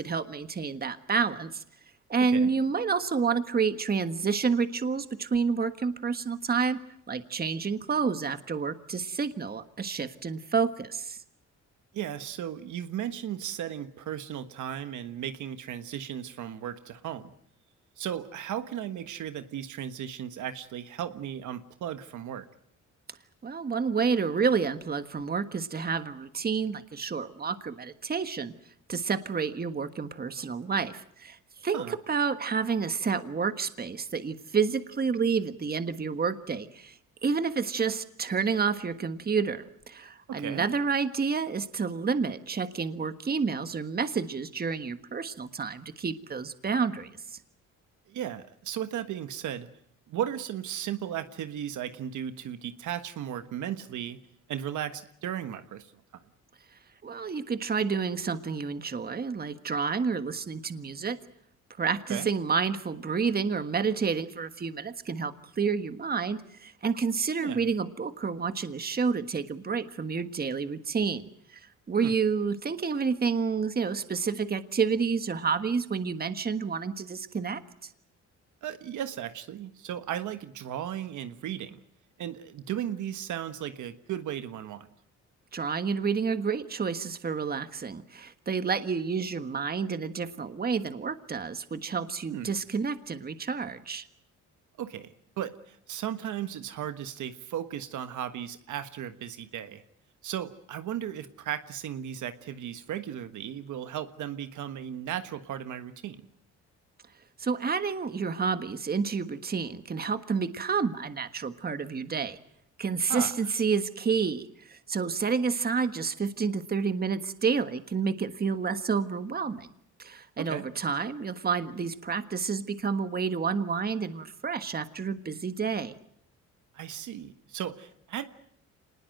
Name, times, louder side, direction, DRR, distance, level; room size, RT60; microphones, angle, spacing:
voice 1, 0.0-1.6 2.1-6.8 7.1-11.2 23.4-28.5 28.9-31.4 31.6-36.9 37.2-47.1 57.0-61.2 61.8-71.3 71.9-77.6 85.5-94.0 107.4-112.4 112.8-119.7 120.0-125.9, right 5 dB, 30° right, 10 dB, 1.5 m, -29 dB
voice 2, 2.2-2.5 11.9-17.3 18.0-22.5 31.7-31.9 40.3-40.7 48.1-49.7 50.1-54.2 54.5-55.9 62.1-62.3 67.4-67.7 72.0-72.1 78.6-81.8 82.2-84.9 92.3-92.5 94.8-99.8 100.2-106.3 113.1-113.4 120.4-120.7 126.7-128.2, right 10 dB, 75° right, 10 dB, 1.4 m, -36 dB
26.0 x 20.0 x 7.8 m, 0.70 s
cardioid pair, 90°, 30 cm